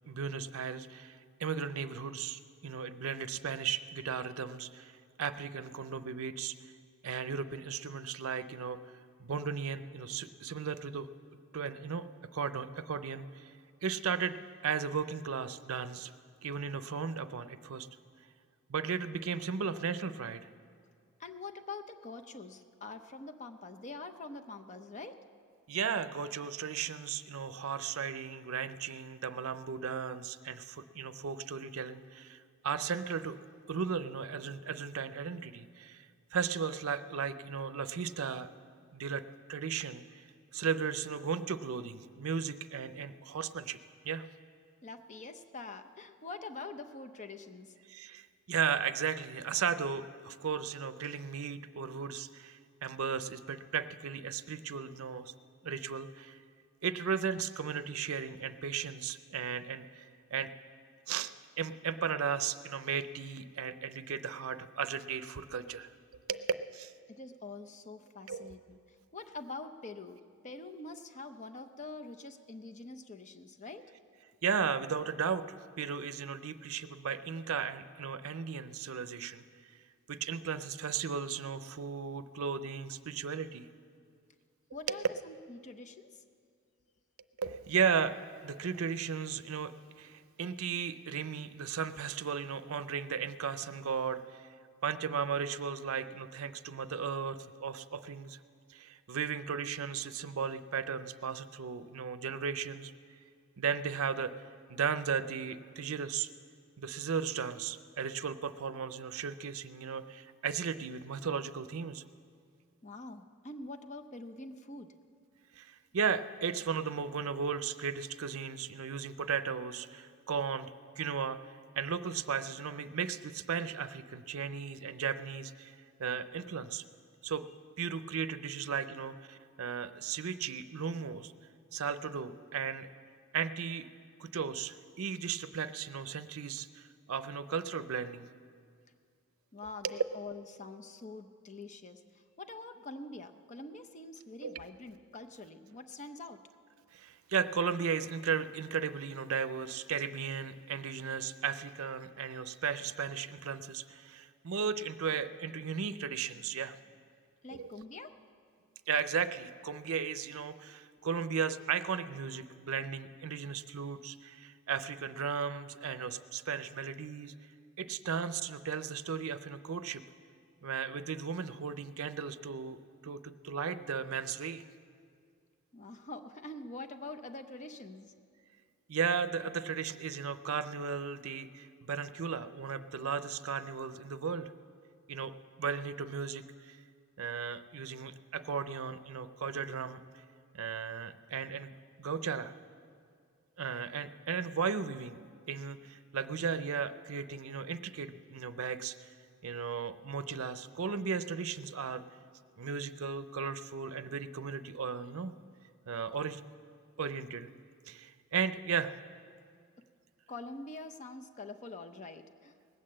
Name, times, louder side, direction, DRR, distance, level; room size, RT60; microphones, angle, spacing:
voice 1, 0.1-6.7 7.0-8.8 9.2-11.1 11.5-12.1 12.3-13.5 13.8-14.4 14.6-16.1 16.4-17.9 18.7-20.5 25.7-33.4 33.7-38.5 38.9-39.2 39.5-40.3 40.5-43.8 44.0-44.3 47.9-55.3 55.6-56.4 56.8-60.5 61.1-61.3 61.6-65.9 66.3-66.5 66.7-66.9 68.3-68.5 74.4-79.8 80.1-83.7 84.9-85.0 87.4-88.2 88.4-94.5 94.8-98.4 98.7-102.9 103.6-104.3 104.7-106.3 106.8-112.0 115.5-126.8 127.2-127.5 127.8-131.3 131.7-132.9 133.3-133.9 134.2-138.3 139.8-139.9 144.4-144.6 146.9-156.7 157.5-157.8 158.9-167.3 167.8-170.0 170.6-174.6 178.9-184.5 185.1-185.3 185.6-186.8 187.2-190.2 190.5-192.5 193.6-195.2 195.5-199.1 199.4-202.0 202.6-205.3 205.9-206.4 207.0-207.5 207.9-208.9, right 6 dB, 85° right, 13 dB, 0.5 m, -35 dB
voice 2, 21.2-25.2 44.8-47.7 67.1-68.8 69.1-73.9 84.7-86.2 112.8-114.9 139.5-146.4 157.4-158.1 175.7-178.1 210.3-212.5, left 3 dB, 35° left, 7 dB, 0.7 m, -45 dB
19.5 x 8.6 x 7.5 m, 2.2 s
head